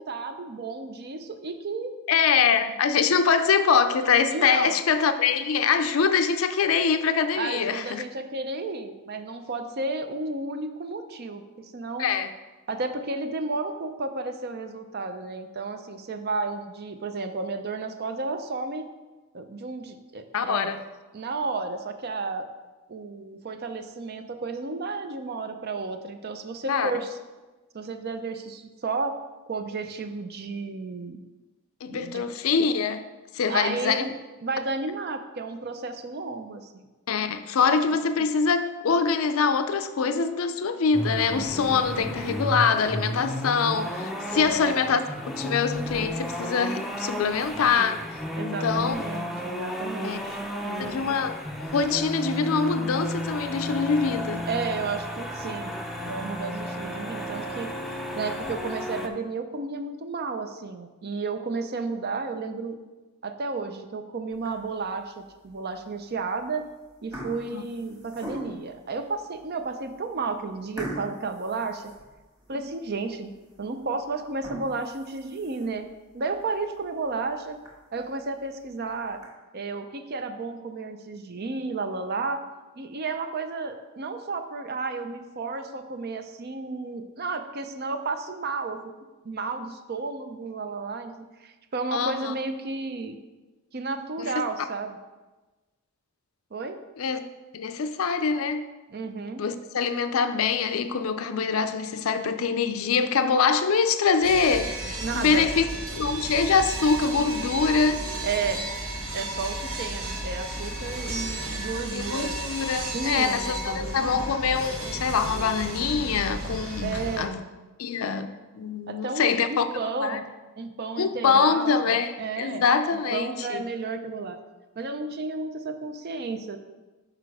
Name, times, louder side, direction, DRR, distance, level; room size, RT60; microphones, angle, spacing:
voice 1, 0.0-2.0 3.1-3.2 4.3-4.8 7.4-12.1 12.7-18.8 19.3-20.7 21.1-22.5 22.9-27.2 27.7-29.2 29.5-31.2 31.9-32.3 33.5-34.1 34.4-36.8 38.2-38.3 44.3-44.8 48.4-50.4 50.6-51.0 54.5-55.8 56.0-57.7 58.1-62.8 63.2-66.7 67.0-71.9 72.5-73.3 73.6-75.9 76.1-77.6 77.9-79.2 79.5-82.4 82.8-88.9 89.2-93.2 93.7-95.0 96.5-96.8 98.9-99.4 105.0-105.5 108.2-108.6 109.1-112.4 112.9-114.2 116.8-117.3 118.9-120.2 120.6-122.6 122.9-124.4 124.8-126.6, right 3 dB, 50° right, 8 dB, 0.6 m, -32 dB
voice 2, 2.1-8.0 12.0-12.3 20.3-20.8 26.7-26.9 31.8-33.0 33.3-34.1 37.1-45.0 45.3-48.0 48.4-49.0 50.0-50.2 50.8-54.4 67.5-67.6 91.9-92.3 94.2-94.3 97.0-97.2 97.5-98.7 99.4-105.7 106.0-108.0 111.9-117.4 117.8-118.3 118.5-119.6 120.0-120.2 121.0-123.6, left 5 dB, 80° left, 9 dB, 0.5 m, -24 dB
sound 1, 40.9-59.1, equal, ahead, 0.6 m, -33 dB
sound 2, 64.3-64.8 65.4-65.5 66.4-66.6 66.9-68.8 69.4-69.5 69.8-70.0 70.8-72.5 72.9-73.0 73.5-73.6 74.2-75.9 76.3-76.4 76.8-76.9 77.2-77.3 77.6-77.7 78.7-79.3, equal, 15° right, 1.7 m, -40 dB
sound 3, 104.2-117.3, right 1 dB, 80° right, 1.2 m, -33 dB
6.6 x 5.0 x 4.8 m, 1.2 s
head